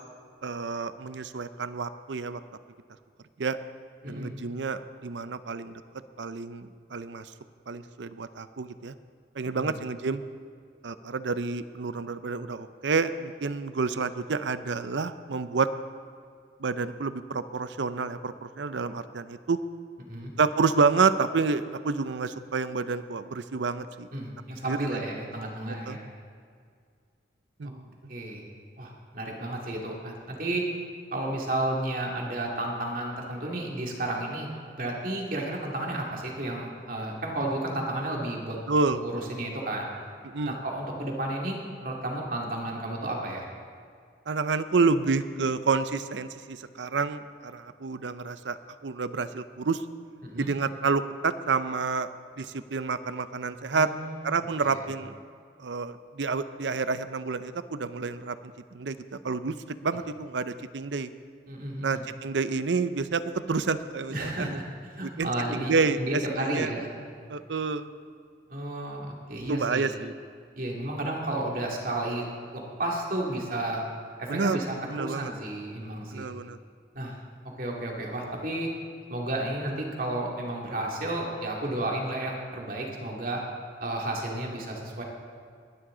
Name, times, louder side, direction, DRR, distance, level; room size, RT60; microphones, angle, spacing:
voice 1, 0.4-2.4 3.4-3.6 4.1-5.8 6.2-7.3 7.7-8.9 9.4-10.2 10.8-15.7 16.6-19.6 20.4-24.1 24.6-25.0 25.7-26.0 27.6-27.9 38.7-39.0 40.2-40.6 44.3-49.8 50.4-52.1 52.4-53.9 54.2-55.2 55.6-59.0 59.2-61.1 61.8-64.6 65.2-66.7 67.3-67.9 69.5-70.1 74.3-74.6 74.9-75.3 76.1-76.6, right 4 dB, 75° right, 12 dB, 0.6 m, -29 dB
voice 2, 4.0-4.3 9.6-9.8 20.1-20.3 24.1-26.1 28.1-28.4 28.8-30.6 31.1-38.6 38.9-39.9 40.4-43.5 50.2-50.5 53.7-54.3 54.6-54.8 61.5-62.0 64.1-64.6 64.9-66.9 68.5-69.9 70.5-72.3 72.5-73.8 74.2-76.3 76.9-77.2 77.6-78.7 79.1-83.4 83.8-85.0, right 1 dB, 50° right, -1 dB, 2.4 m, -32 dB
20.0 x 12.0 x 3.9 m, 2.1 s
head